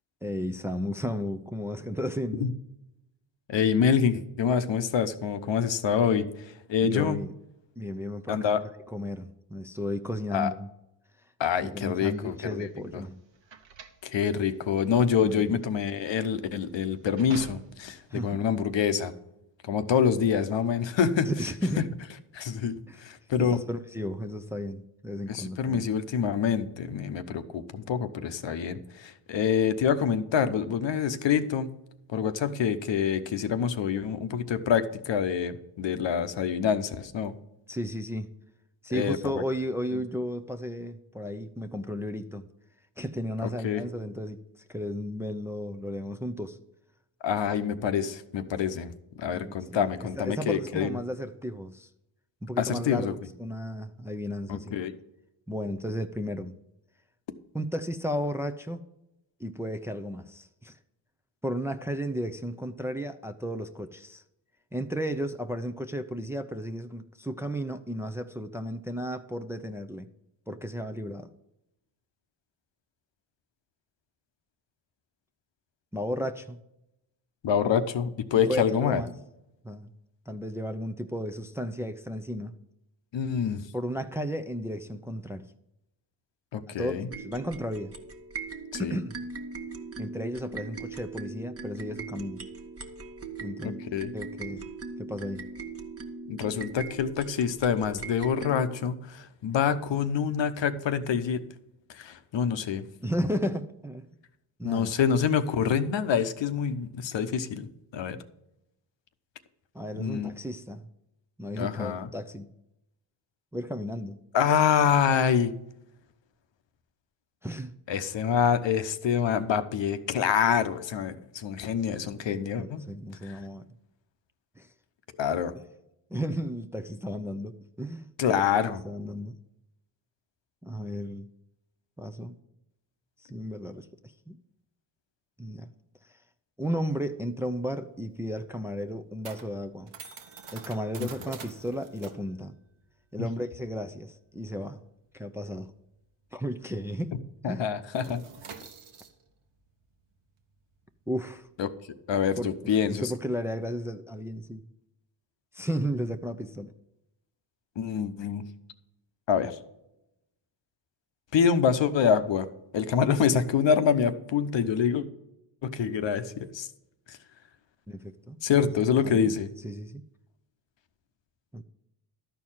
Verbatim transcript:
Ey, Samu, Samu, ¿cómo vas? ¿Qué andas haciendo? Hey Melkin, ¿qué más? ¿Cómo estás? ¿Cómo, cómo has estado hoy? Eh, Yo yo bien, bien, bien, por acá andaba. de comer. Me estoy cocinando ah, ay, qué unos rico, qué sándwiches de pollo. rico, qué rico. No, yo, yo hoy me tomé el, el, el permiso de comer una hamburguesa, como todos los días, más o menos. Sí, Eso es pero permisivo, eso está bien, de vez en es cuando comer. permisivo últimamente, me, me preocupa un poco, pero está bien. Eh, te iba a comentar, vos, vos me habías escrito por WhatsApp que, que, que hiciéramos hoy un, un poquito de práctica de, de las adivinanzas, ¿no? Sí, sí, sí. Sí, Eh, justo hoy, hoy yo pasé por ahí, me compré un librito que tenía unas ok. adivinanzas, entonces si, si querés verlo, lo leemos juntos. Ay, me parece, me parece. A ver, Sí. contame, Esta, contame esta parte qué, es como más de qué acertijos, un poquito más acertijos, largo, ok. es una adivinanza, Ok. sí. Bueno, entonces el primero. Un taxi estaba borracho y puede que algo más. Por una calle en dirección contraria a todos los coches. Entre ellos aparece un coche de policía, pero sigue su, su camino y no hace absolutamente nada por detenerle, porque se va librado. Va borracho Va borracho y y puede que puede que algo algo más. más. O sea, tal vez lleva algún tipo de sustancia extra encima. Mm, Por una calle en dirección contraria a ok, todos los coches. Va en contravía. sí, Entre ellos aparece un coche de policía, pero sigue su camino. No entiendo. ok. ¿Qué, qué, qué pasó ahí? Resulta que el taxista, además de borracho, va con una K cuarenta y siete. No, no sé. No Nada. sé, no se me ocurre nada. Es que es muy, está difícil. A ver. A ver, es un Mm, taxista. No dice que va en un ajá. taxi. Voy a ir caminando. Ay. Este man, este man va a pie, claro, este man es un genio, es un genio, No sé, no sé, vamos a ver. claro, El taxi estaba andando. El taxi estaba claro. andando. A ver, paso. Sin ver la respuesta. Ya. Un hombre entra a un bar y pide al camarero un vaso de agua. El camarero saca una pistola y la apunta. El hombre dice gracias y se va. ¿Qué ha pasado? Uy, ¿qué? Uf. Ok, a ver, ¿Por, yo pienso, ¿Usted por es- qué le haría gracias a alguien? Sí. Sí, le saca una pistola. mm, a ver, pide un vaso de agua, el camarón me saca un arma, me apunta y yo le digo, ok, gracias, En efecto. cierto, eso es lo que Sí, dice. sí, sí, sí.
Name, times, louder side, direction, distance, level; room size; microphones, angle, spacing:
voice 1, 0.2-2.5 6.8-7.3 7.8-8.5 8.9-10.7 11.6-13.2 15.2-15.4 18.1-18.4 21.3-21.8 22.9-23.0 23.4-25.8 37.7-38.3 38.8-42.5 43.0-46.6 49.3-51.9 52.4-54.7 55.5-56.5 57.5-58.8 59.4-60.8 61.4-64.2 64.7-70.1 70.5-71.3 75.9-76.6 78.4-79.1 79.6-79.9 80.3-82.6 83.7-85.5 86.8-87.9 88.8-89.2 90.0-92.4 93.4-93.8 94.1-94.6 95.0-95.4 103.0-104.1 104.6-104.9 109.7-110.9 111.4-112.5 113.5-114.2 117.4-117.8 122.3-123.6 124.6-124.7 125.5-125.6 126.1-128.4 128.8-129.4 130.6-131.3 132.0-132.4 133.2-133.9 134.3-134.4 135.4-135.7 136.6-139.9 140.5-142.5 143.1-144.8 145.1-145.7 146.3-147.1 147.4-147.6 151.1-151.5 152.4-152.5 152.8-154.6 155.5-156.7 167.9-168.4 168.6-169.3 169.6-170.0 171.5-171.6, equal, 5° right, 0.6 m, -34 dB
voice 2, 3.5-7.2 8.3-8.6 10.3-10.5 11.4-13.0 14.0-19.1 19.6-21.3 21.8-21.9 22.3-23.6 25.3-31.7 32.1-37.3 38.9-39.3 43.6-43.8 47.2-48.9 49.2-51.0 52.6-53.1 54.5-55.0 77.4-79.0 83.1-83.6 86.5-87.1 88.7-89.0 93.6-94.1 96.3-101.4 101.9-102.8 104.6-108.2 109.9-110.3 111.6-112.1 114.3-115.5 117.9-122.9 123.2-123.4 125.2-125.5 128.2-128.8 141.0-141.1 147.4-148.2 151.6-151.7 152.1-153.1 157.8-158.4 159.3-159.6 161.3-162.5 162.7-165.0 165.6-166.7 167.1-167.2 168.4-169.5, left 7 dB, 60° left, 0.9 m, -26 dB
sound 1, 12.1-18.1, right 5 dB, 60° right, 1.3 m, -47 dB
sound 2, 87.1-98.8, right 4 dB, 30° right, 1.2 m, -40 dB
sound 3, 137.7-146.7 146.9-147.2 147.5-153.2, right 6 dB, 80° right, 1.4 m, -48 dB
12.0 x 4.6 x 7.3 m
cardioid pair, 65°, 49 cm